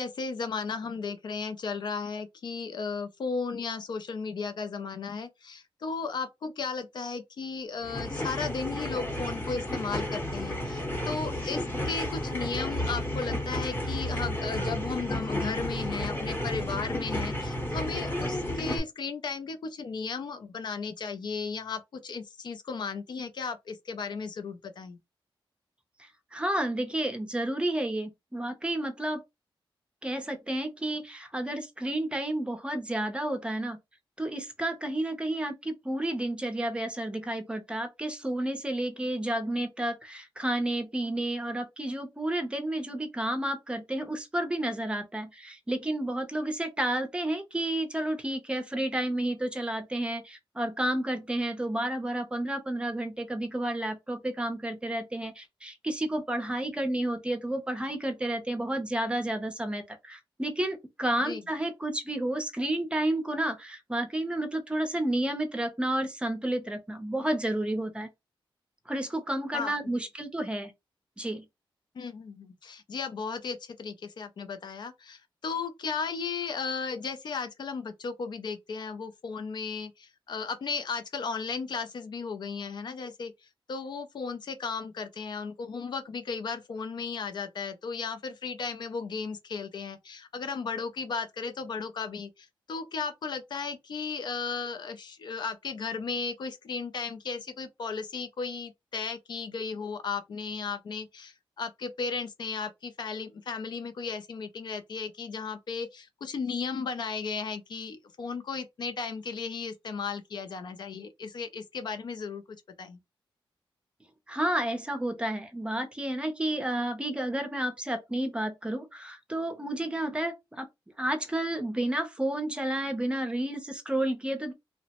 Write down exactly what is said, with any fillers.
ऐसे ज़माना हम देख रहे हैं चल रहा है कि अ, फ़ोन या सोशल मीडिया का ज़माना है। तो आपको क्या लगता है कि अ, सारा दिन ही लोग फ़ोन को इस्तेमाल करते हैं। तो इसके कुछ नियम आपको लगता है कि ह अ, जब हम घम घर में हैं, अपने परिवार में हैं, तो हमें उसके स्क्रीन टाइम के कुछ नियम बनाने चाहिए या आप कुछ इस चीज़ को मानती हैं क्या? आप इसके बारे में ज़रूर बताएँ। हाँ, देखिए ज़रूरी है ये। वाक़ई मतलब कह सकते हैं कि अगर स्क्रीन टाइम बहुत ज़्यादा होता है ना, तो इसका कहीं न कहीं आपकी पूरी दिनचर्या पे असर दिखाई पड़ता है। आपके सोने से लेके जागने तक, खाने-पीने और आपकी जो पूरे दिन में जो भी काम आप करते हैं, उस पर भी नज़र आता है। लेकिन बहुत लोग इसे टालते हैं कि चलो ठीक है, फ्री टाइम में ही तो चलाते हैं और काम करते हैं, तो बारह बारह, पंद्रह पंद्रह घंटे कभी-कभार लैपटॉप पे काम करते रहते हैं। किसी को पढ़ाई करनी होती है, तो वो पढ़ाई करते रहते हैं बहुत ज़्यादा-ज़्यादा समय तक। लेकिन काम जी, चाहे कुछ भी हो, स्क्रीन टाइम को ना वाक़ई में मतलब थोड़ा-सा नियमित रखना और संतुलित रखना बहुत ज़रूरी होता है और इसको कम करना हाँ। मुश्किल तो है। जी। हुँ, हुँ, हुँ। जी, आप बहुत ही अच्छे तरीके से आपने बताया। तो क्या ये अ, जैसे आजकल हम बच्चों को भी देखते हैं वो फ़ोन में अ, अपने आजकल ऑनलाइन क्लासेस भी हो गई हैं, है ना? जैसे तो वो फ़ोन से काम करते हैं, उनको होमवर्क भी कई बार फ़ोन में ही आ जाता है, तो या फिर फ्री टाइम में वो गेम्स खेलते हैं। अगर हम बड़ों की बात करें तो बड़ों का भी। तो क्या आपको लगता है कि अ, श आपके घर में कोई स्क्रीन टाइम की ऐसी कोई पॉलिसी कोई तय की गई हो आपने या आपने आपके पेरेंट्स ने या आपकी फैली फैमिली में कोई ऐसी मीटिंग रहती है कि जहाँ पे कुछ नियम बनाए गए हैं कि फ़ोन को इतने टाइम के लिए ही इस्तेमाल किया जाना चाहिए? इसे इसके बारे में ज़रूर कुछ बताएँ। हाँ, ऐसा होता है। बात ये है ना कि अ, अभी अगर मैं आपसे अपनी ही बात करूँ, तो मुझे क्या होता है अब आजकल बिना फ़ोन चलाए, बिना रील्स स्क्रॉल किए तो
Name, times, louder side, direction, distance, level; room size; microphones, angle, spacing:
voice 1, 0.0-25.0 61.2-61.4 69.5-69.8 71.9-112.4 112.8-113.0, left 5 dB, 55° left, 0.4 m, -35 dB
sound 1, 7.8-18.8, left 1 dB, 20° left, 0.8 m, -32 dB
voice 2, 26.3-29.2 30.0-33.8 34.2-68.1 68.9-70.7 71.2-71.4 114.3-120.7 121.0-124.5, right 1 dB, 10° right, 0.5 m, -31 dB
2.9 x 2.0 x 2.8 m
wide cardioid pair, 150°, 9 cm